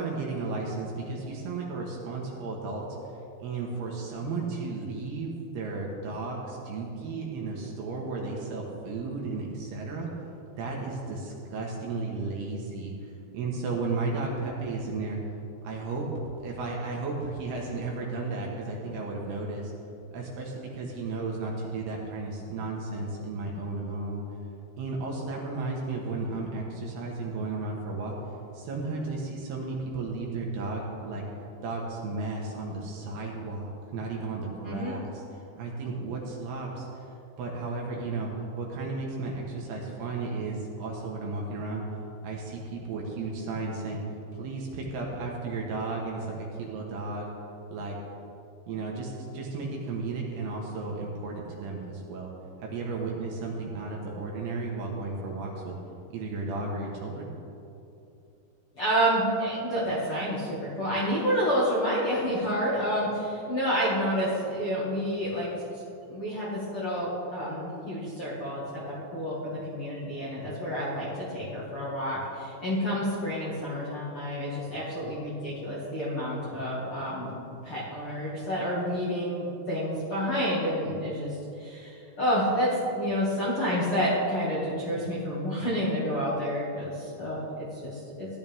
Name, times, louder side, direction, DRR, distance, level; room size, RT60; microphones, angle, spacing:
voice 1, 0.0-2.9 3.4-10.1 10.6-15.2 15.6-19.7 20.1-24.2 24.8-28.1 28.5-31.2 31.6-35.2 35.6-37.0 37.4-38.3 38.6-41.8 42.2-44.0 44.3-47.3 47.7-48.0 48.7-52.3 52.6-55.7 56.1-57.3, right 3 dB, 70° right, -1 dB, 3.0 m, -34 dB
voice 2, 34.6-35.0 58.7-65.8 66.1-77.3 77.6-88.3, equal, 45° left, -9 dB, 1.9 m, -29 dB
16.5 x 12.0 x 3.6 m, 2.8 s
omnidirectional pair, 5.4 m